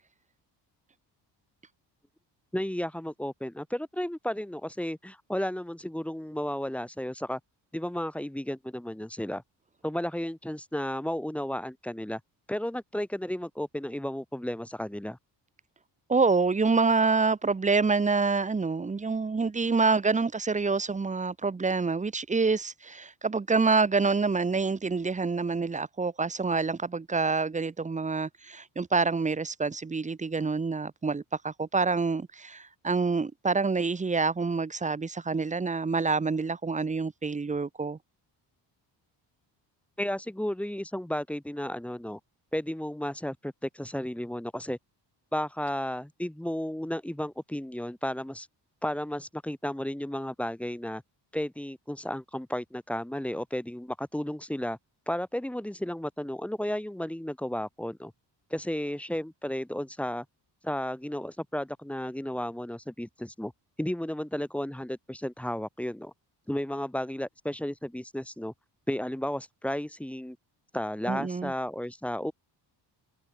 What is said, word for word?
Nahihiya ka mag-open up, pero try mo pa rin 'no, kasi wala naman sigurong mawawala sa'yo saka 'di ba mga kaibigan mo naman 'yan sila. So malaki yung chance na mauunawaan ka nila, pero nag-try ka na rin mag-open ng iba mong problema sa kanila? Oo, yung mga problema na ano, yung hindi mga gano'n kaseryosong mga problema, which is kapagka mga gano'n naman naiintindihan naman nila ako, kaso nga lang kapagka ganitong mga yung parang may responsibility gano'n na pumalpak ako, parang ang parang nahihiya akong magsabi sa kanila na malaman nila kung ano yung failure ko. Kaya siguro yung isang bagay din na ano 'no, puwede mong ma-self-reflect sa sarili mo 'no, kasi baka need mo ng ibang opinyon para mas para mas makita mo rin yung mga bagay na puwedeng kung saan kang part nagkamali o puwedeng makatulong sila para puwede mo din silang matanong, "Ano kaya yung maling nagawa ko?" 'no. Kasi siyempre doon sa sa ginawa sa product na ginawa mo 'no, sa business mo, hindi mo naman talaga one hundred percent hawak yun 'no. So may mga bagay la especially sa business 'no, may halimbawa sa pricing, sa Mm. lasa or sa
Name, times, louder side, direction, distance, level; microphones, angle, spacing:
voice 1, 2.5-7.4 7.7-9.4 9.8-12.2 12.5-15.2 40.0-42.2 42.5-44.8 45.3-48.5 48.8-51.0 51.3-54.8 55.1-58.1 58.5-60.3 60.6-63.5 63.8-66.1 66.5-68.5 68.9-70.4 70.7-72.3, left 1 dB, 5° left, 2.0 m, -33 dB
voice 2, 16.1-38.0 71.1-71.5, right 4 dB, 15° right, 0.9 m, -27 dB
cardioid pair, 130°, 42 cm